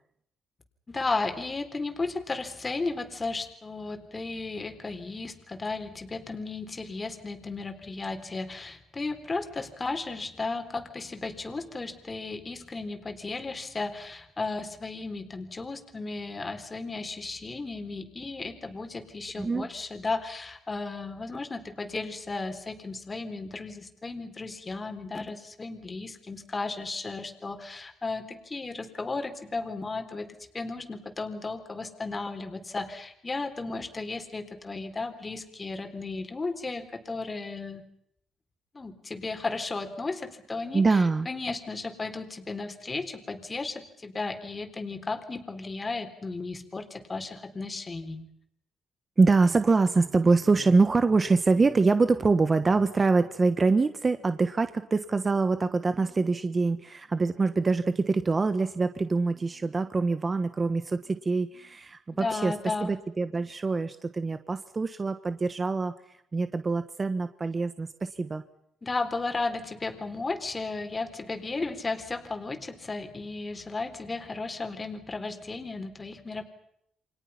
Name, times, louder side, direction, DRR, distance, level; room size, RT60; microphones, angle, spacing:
voice 1, 0.9-37.8 38.7-48.3 62.1-62.9 68.8-76.4, left 3 dB, 25° left, 7 dB, 3.8 m, -34 dB
voice 2, 19.4-19.7 40.7-41.3 49.2-62.5 62.8-65.9 66.3-68.4, right 3 dB, 30° right, 10 dB, 1.3 m, -24 dB
29.5 x 25.0 x 5.7 m, 0.74 s
cardioid pair, 90°, 0 cm